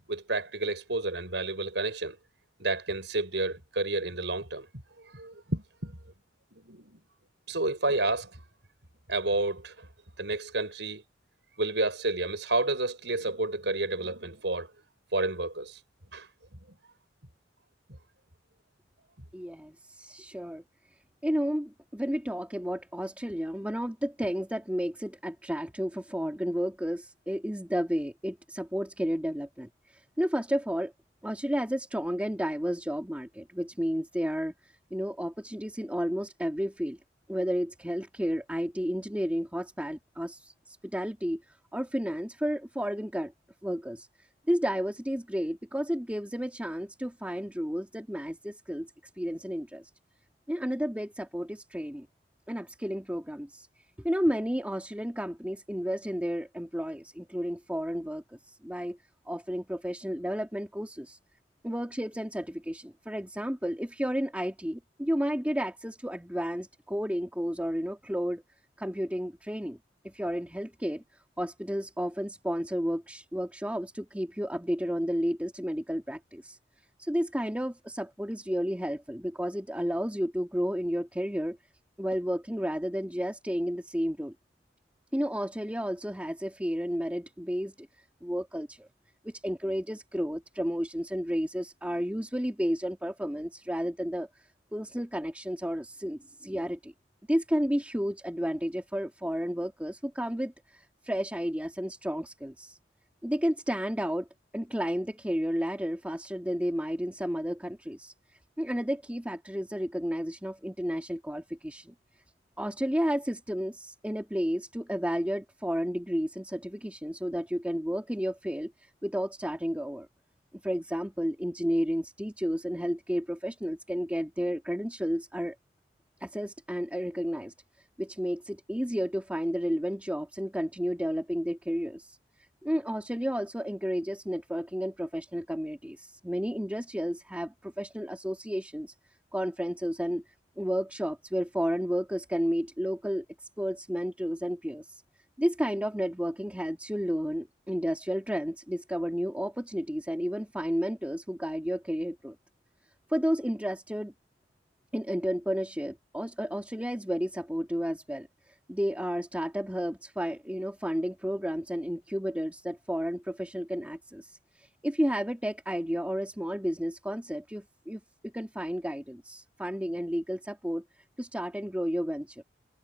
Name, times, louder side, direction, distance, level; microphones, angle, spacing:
voice 1, 0.1-2.2 2.6-4.7 5.0-6.0 6.5-7.0 7.5-8.4 9.1-9.9 10.2-11.0 11.6-14.7 15.1-15.8 16.1-16.3, right 2 dB, 75° right, 6.2 m, -30 dB
voice 2, 19.3-20.6 21.2-30.9 31.2-37.0 37.3-43.3 43.6-48.9 49.2-49.9 50.5-52.1 52.5-53.7 54.0-59.0 59.3-61.2 61.6-68.4 68.8-69.8 70.0-71.0 71.4-76.6 77.0-81.6 82.0-84.3 85.1-87.9 88.2-88.9 89.2-94.3 94.7-96.9 97.3-102.8 103.2-104.3 104.5-108.1 108.6-111.9 112.6-120.1 120.6-125.5 126.2-127.5 128.0-132.2 132.6-138.9 139.3-140.2 140.6-145.0 145.4-152.4 153.1-154.1 154.9-170.8 171.2-172.4, equal, 10° right, 2.7 m, -32 dB
head